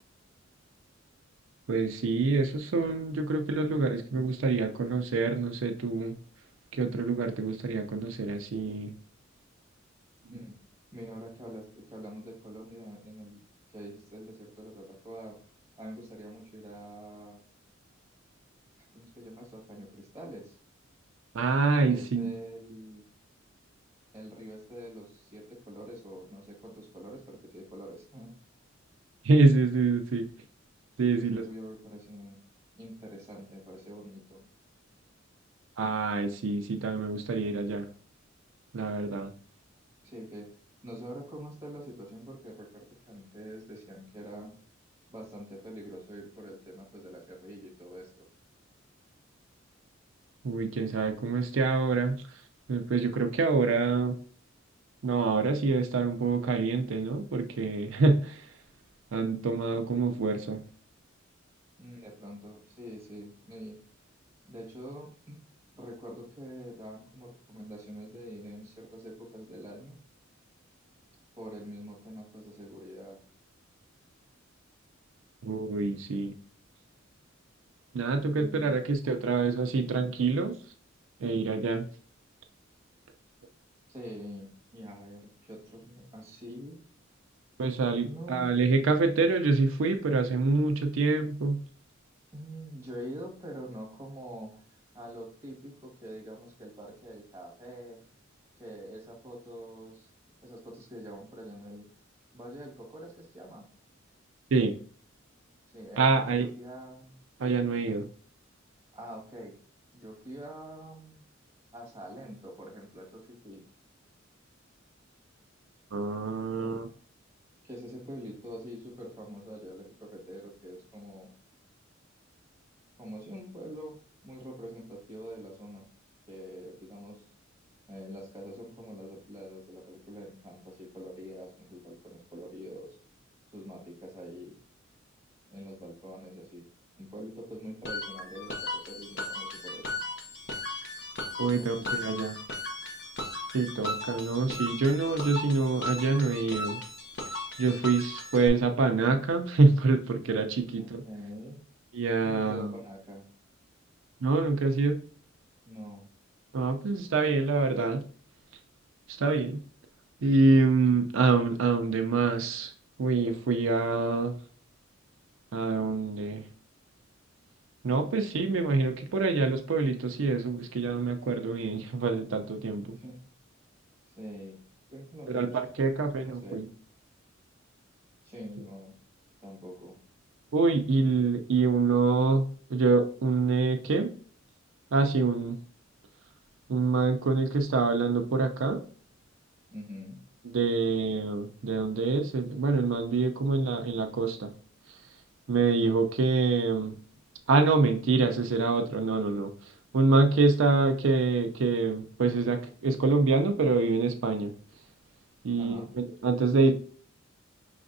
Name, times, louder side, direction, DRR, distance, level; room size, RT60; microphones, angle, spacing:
voice 1, 1.7-6.2 6.7-8.9 10.3-10.4 21.3-22.3 29.2-30.3 31.0-31.4 35.8-37.9 38.7-39.3 50.4-52.4 52.7-54.2 55.0-58.5 59.1-60.6 75.4-76.3 77.9-80.6 81.2-81.9 87.6-91.6 104.5-104.8 106.0-106.5 107.4-108.1 115.9-116.9 141.4-142.3 143.5-146.8 147.3-151.0 151.9-152.7 154.2-155.0 156.5-158.0 159.1-159.6 160.2-162.7 163.0-164.4 165.5-166.5 167.8-173.0 175.3-175.5 175.8-176.7 180.5-182.4 182.7-184.1 184.9-185.6 186.7-188.8 190.4-194.5 194.9-195.0 195.5-197.0 197.5-204.5 205.4-206.7, right 3 dB, 75° right, 5 dB, 0.5 m, -26 dB
voice 2, 10.9-13.4 13.7-15.4 15.8-17.4 18.9-20.5 21.8-23.0 24.1-28.3 31.1-32.4 32.8-34.5 40.0-40.5 40.8-44.5 45.1-48.3 61.8-63.8 64.4-65.4 65.7-70.0 71.4-73.2 78.2-78.9 83.9-86.8 88.0-88.6 92.3-94.6 94.9-98.0 98.6-100.1 100.4-101.8 102.3-103.7 105.7-107.1 107.8-108.0 108.9-109.6 109.9-111.2 111.7-113.7 116.6-116.9 117.6-121.3 123.0-125.9 126.3-127.2 127.8-133.0 133.5-134.6 135.5-136.7 137.0-140.0 141.4-142.0 150.8-151.7 152.2-153.2 155.6-156.1 173.0-173.2 174.2-174.6 174.9-175.9 176.2-176.6 178.2-178.9 179.4-180.0 189.7-190.2 205.6-205.9, equal, 15° right, -2 dB, 1.3 m, -45 dB
sound 1, 137.8-148.5, left 2 dB, 60° left, 0.9 m, -37 dB
4.9 x 3.4 x 2.6 m, 0.43 s
head